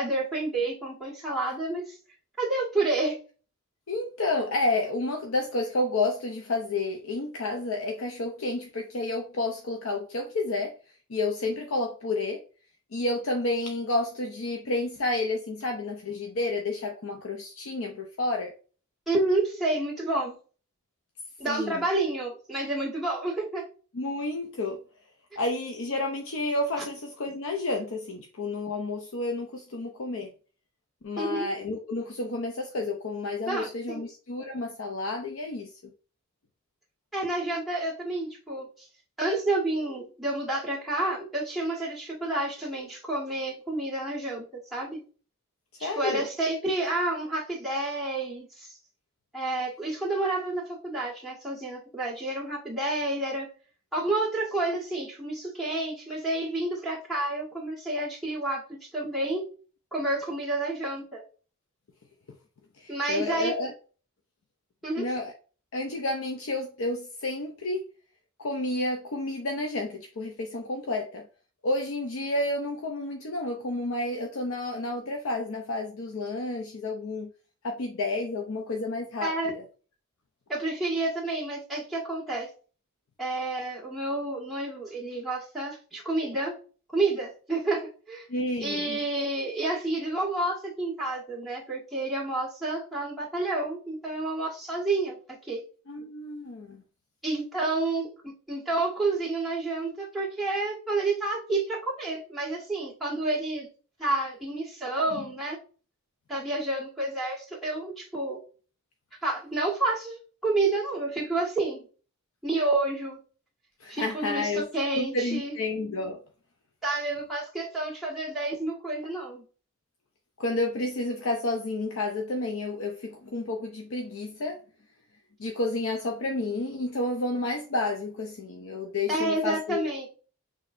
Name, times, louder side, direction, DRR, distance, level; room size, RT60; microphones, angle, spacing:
voice 1, 0.0-2.0 2.4-3.2 19.1-20.4 21.4-23.6 31.2-31.5 33.5-34.0 37.1-38.9 39.2-45.0 45.8-48.8 49.3-53.5 53.9-59.4 59.9-61.2 62.9-63.5 64.8-65.0 79.2-79.5 80.5-82.5 83.2-86.6 86.9-88.3 88.6-95.2 95.4-95.6 97.2-98.1 98.5-103.7 104.0-105.6 106.3-108.4 109.2-111.8 112.4-113.2 113.9-115.6 116.8-119.4 129.1-130.1, right 2 dB, ahead, -6 dB, 1.6 m, -29 dB
voice 2, 3.9-10.7 11.1-12.4 12.9-18.5 21.5-21.8 23.9-24.8 25.4-30.3 31.0-35.9 45.8-46.3 62.8-63.7 65.0-65.3 65.7-67.9 68.4-71.3 71.6-77.3 77.6-79.6 88.3-89.0 95.9-96.8 105.1-105.2 113.8-114.7 114.9-116.2 120.4-124.6 125.4-129.9, left 2 dB, 65° left, 3 dB, 0.6 m, -30 dB
6.0 x 3.1 x 2.5 m, 0.37 s
head